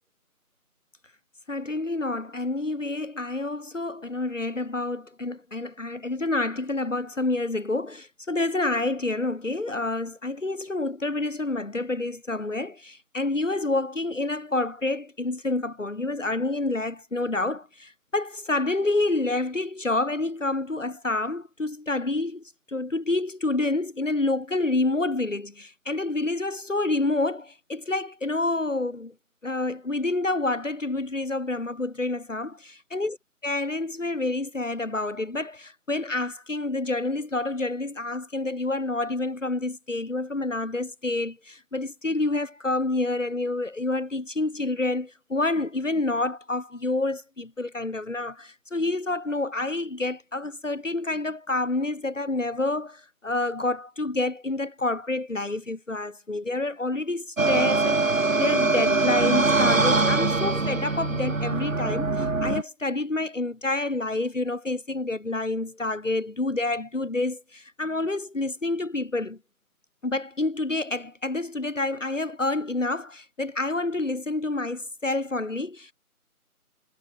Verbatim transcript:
Certainly not. Anyway, I also, you know, read about an, an I read an article about some years ago. So there's an I I T N, okay, uh, I think it's from Uttar Pradesh or Madhya Pradesh somewhere, and he was working in a corporate in Singapore. He was earning in lakhs, no doubt, but suddenly he left his job and he come to Assam to study to, to teach students in a local remote village, and that village was so remote. It's like you know uh, within the water tributaries of Brahmaputra in Assam, and his parents were very sad about it. But when asking the journalist, lot of journalists ask him that you are not even from this state, you are from another state, but still you have come here and you you are teaching children who are even not of yours people kind of now. So he thought, no, I get a certain kind of calmness that I've never uh, got to get in that corporate life. If you ask me, there were already stress and their deadlines, targets. I'm so fed up of that every time. I have studied my entire life, you know, facing deadlines, target, do that, do this. I'm always listening to people, but in today at, at this today time I have earned enough that I want to listen to myself only.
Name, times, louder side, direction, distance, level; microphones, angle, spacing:
voice 1, 1.5-29.1 29.4-33.2 33.4-69.4 70.0-75.9, left 2 dB, 55° left, 4.2 m, -28 dB
sound 1, 57.4-62.6, right 3 dB, 60° right, 1.9 m, -23 dB
figure-of-eight pair, 180°, 44 cm